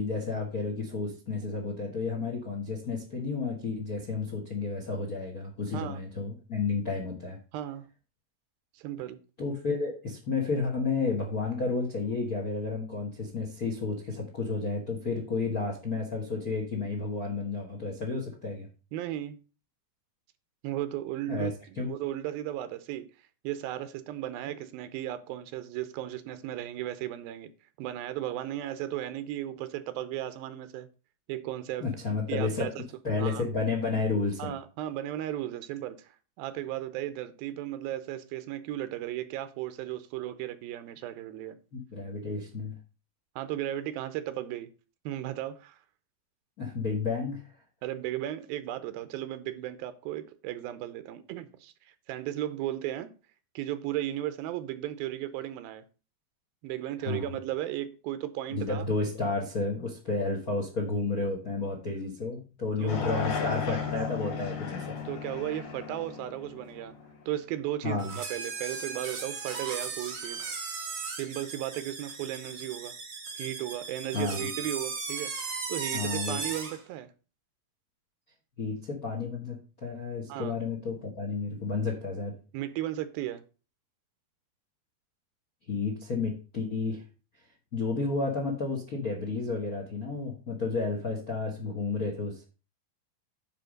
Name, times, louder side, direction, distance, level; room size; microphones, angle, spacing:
voice 1, 0.0-7.4 9.4-18.7 21.3-21.5 21.7-21.9 31.8-32.7 33.0-34.5 41.7-42.7 46.6-47.4 57.0-57.4 58.5-65.0 67.8-68.2 74.1-74.5 75.9-76.4 78.6-82.3 85.7-87.0 87.7-92.4, left 4 dB, 55° left, 1.0 m, -31 dB
voice 2, 7.5-7.9 8.7-9.2 18.9-19.4 20.6-21.5 21.8-23.1 23.4-27.5 27.8-30.9 31.3-31.9 32.3-32.8 33.2-33.4 34.4-41.6 43.4-44.7 45.1-45.8 47.8-51.7 52.1-53.1 53.6-55.8 56.6-58.8 62.8-62.9 65.1-67.0 67.3-70.4 71.1-72.9 73.4-77.1 80.3-80.6 82.5-83.4, right 13 dB, 85° right, 2.6 m, -35 dB
sound 1, 62.9-67.2, left 6 dB, 80° left, 4.0 m, -34 dB
sound 2, 68.0-76.8, right 4 dB, 40° right, 1.7 m, -37 dB
9.6 x 3.8 x 6.4 m
omnidirectional pair, 4.1 m